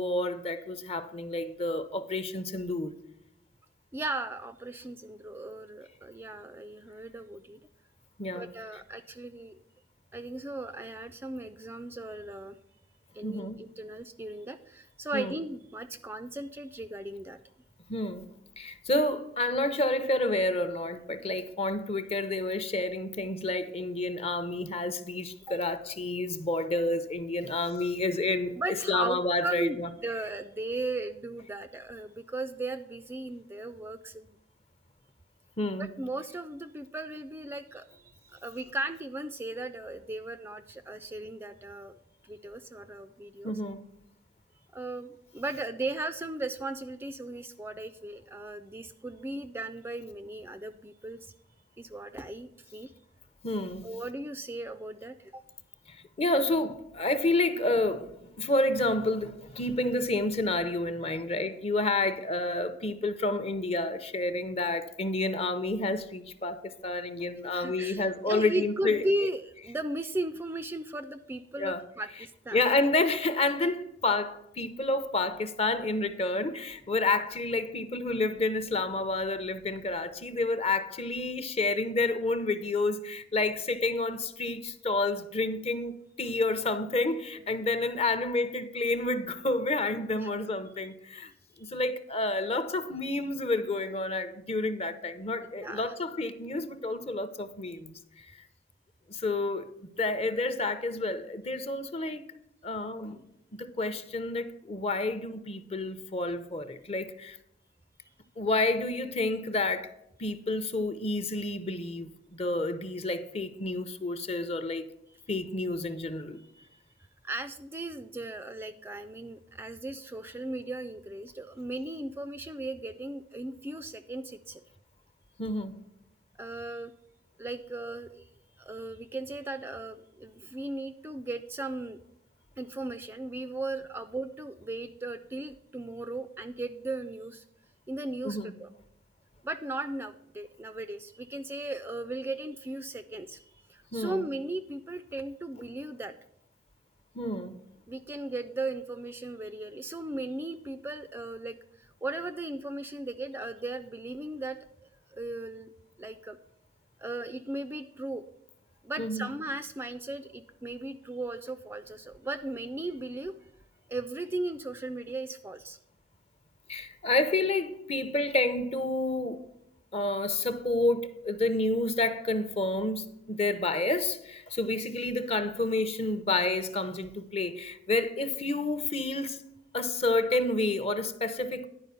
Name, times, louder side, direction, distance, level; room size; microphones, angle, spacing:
voice 1, 0.0-2.9 8.2-8.5 13.2-13.6 15.1-15.3 17.9-18.3 18.6-29.9 35.6-35.9 43.4-43.8 53.4-53.9 55.9-69.0 71.6-71.8 72.5-91.3 91.6-98.3 99.1-99.7 100.0-102.2 102.6-103.2 103.5-107.4 108.4-109.9 110.2-114.9 115.3-116.4 125.4-125.8 138.2-138.5 143.9-144.2 147.1-147.6 159.0-159.3 166.7-169.4 169.9-179.4 179.7-181.7, left 2 dB, 35° left, 0.7 m, -29 dB
voice 2, 3.9-7.6 8.3-9.6 10.1-12.6 13.1-17.4 25.5-25.6 28.6-34.4 35.8-42.0 42.2-43.5 44.7-51.3 51.8-52.9 53.8-55.4 67.5-72.6 87.4-87.6 90.2-90.3 95.6-95.9 116.6-116.7 117.2-124.6 126.4-126.9 127.4-128.3 128.6-132.0 132.6-137.4 137.9-138.7 139.4-143.4 143.7-146.1 147.9-154.6 155.1-155.7 156.0-156.4 157.0-158.2 158.8-163.3 163.9-165.8 166.8-166.9, right 2 dB, 15° right, 0.3 m, -37 dB
10.5 x 4.9 x 6.8 m
head